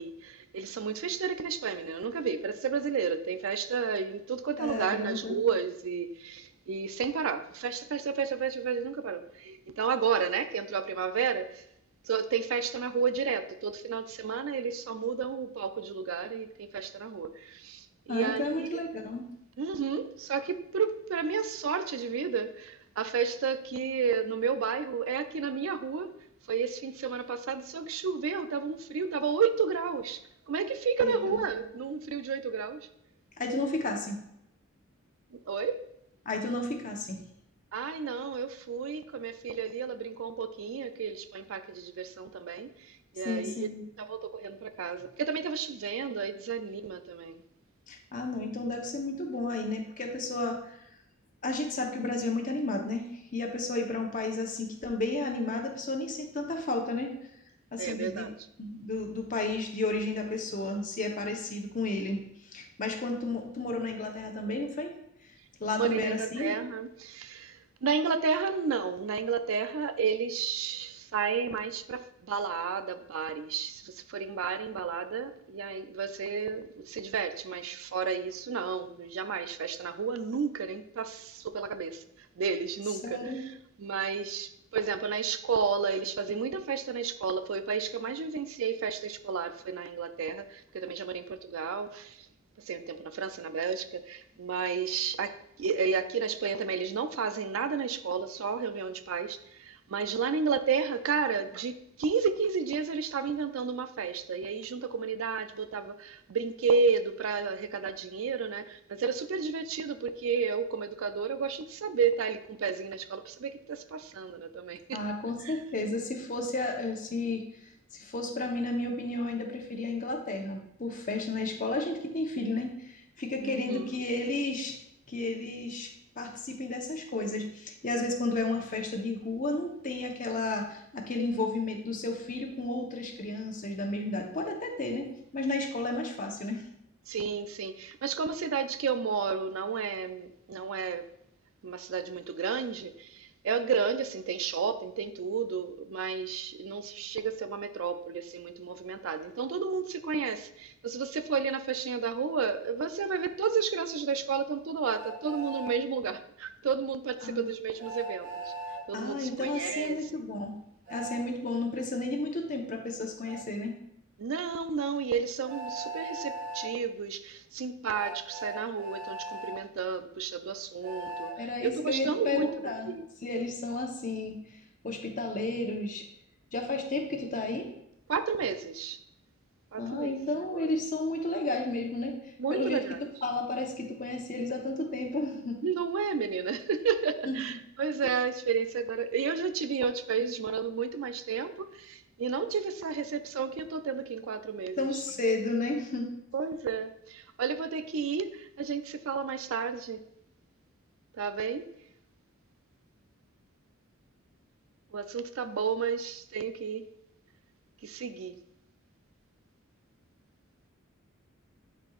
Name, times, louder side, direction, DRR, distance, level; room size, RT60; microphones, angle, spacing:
voice 1, 0.0-11.6 12.1-18.7 19.6-26.1 26.5-30.2 30.5-32.9 35.3-35.8 37.7-43.7 44.0-47.4 57.8-58.4 65.8-82.0 82.4-92.3 92.7-115.0 115.4-115.6 123.4-123.9 137.1-141.1 141.6-158.5 158.9-160.1 164.2-172.5 172.9-173.0 178.1-179.0 179.7-180.7 182.4-183.0 185.6-194.9 196.3-200.0 201.2-201.7 204.9-206.8 207.8-208.4, right 6 dB, 75° right, 11 dB, 0.4 m, -32 dB
voice 2, 4.6-5.4 18.1-19.2 31.0-31.3 33.4-34.2 36.3-37.2 43.2-43.8 47.9-50.7 51.4-53.1 53.3-57.1 57.7-58.3 58.6-62.2 62.5-64.9 65.6-66.5 83.0-83.4 114.9-117.4 117.9-124.8 125.1-125.9 126.2-136.6 157.2-157.5 158.9-160.6 160.9-163.7 171.4-172.9 173.2-174.4 174.8-176.0 176.5-177.7 179.8-182.2 182.5-182.8 183.2-185.6 187.3-187.6 194.8-196.1, left 2 dB, 40° left, 2 dB, 0.9 m, -32 dB
Train, 154.9-155.7 157.8-158.8 160.9-161.2 163.3-163.4 165.5-166.7 167.9-169.6 170.8-171.3, right 2 dB, 40° right, 1.8 m, -38 dB
10.5 x 4.4 x 2.4 m, 0.78 s
head